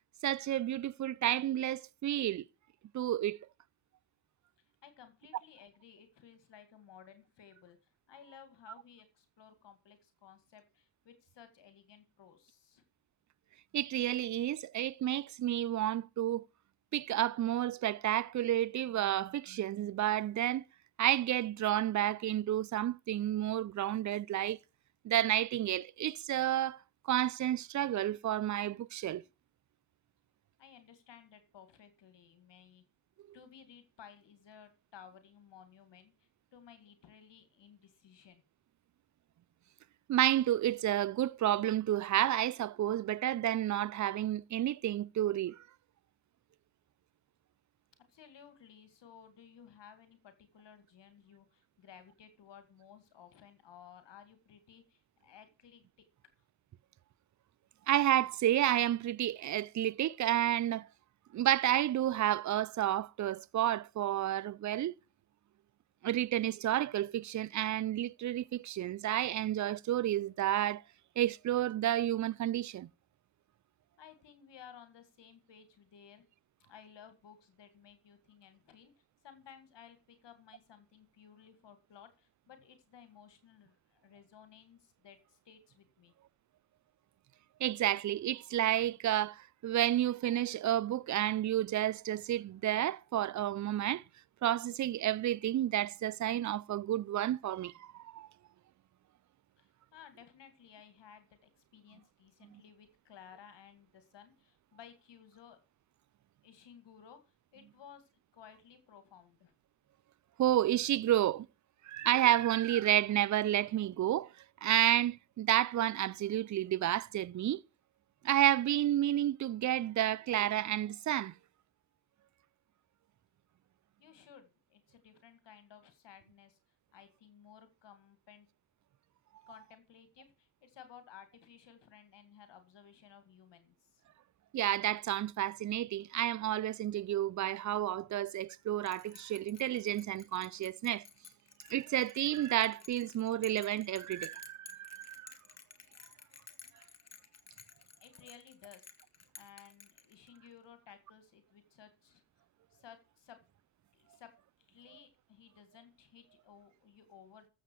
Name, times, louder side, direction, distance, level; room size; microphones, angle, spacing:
voice 1, 0.2-2.5 2.9-3.4 13.7-16.4 16.9-20.6 21.0-24.6 25.0-26.8 27.1-29.2 40.1-45.6 57.9-60.9 61.3-64.9 66.0-70.8 71.2-72.9 87.6-94.0 94.4-98.3 110.4-111.5 111.8-114.3 114.6-117.6 118.2-121.3 134.5-141.0 141.7-145.3, right 12 dB, 40° right, 0.5 m, -31 dB
voice 2, 4.8-12.8 30.6-32.8 33.3-38.4 48.1-56.1 74.0-76.2 76.6-86.1 99.6-105.6 106.4-109.5 124.0-126.6 126.9-128.5 129.5-134.1 148.0-148.9 149.4-152.2 152.7-153.4 153.9-154.3 154.6-157.5, left 8 dB, 60° left, 2.2 m, -57 dB
Bell, 138.9-150.5, left 5 dB, 35° left, 1.9 m, -55 dB
14.0 x 7.4 x 4.6 m
hypercardioid pair, 45°, 47 cm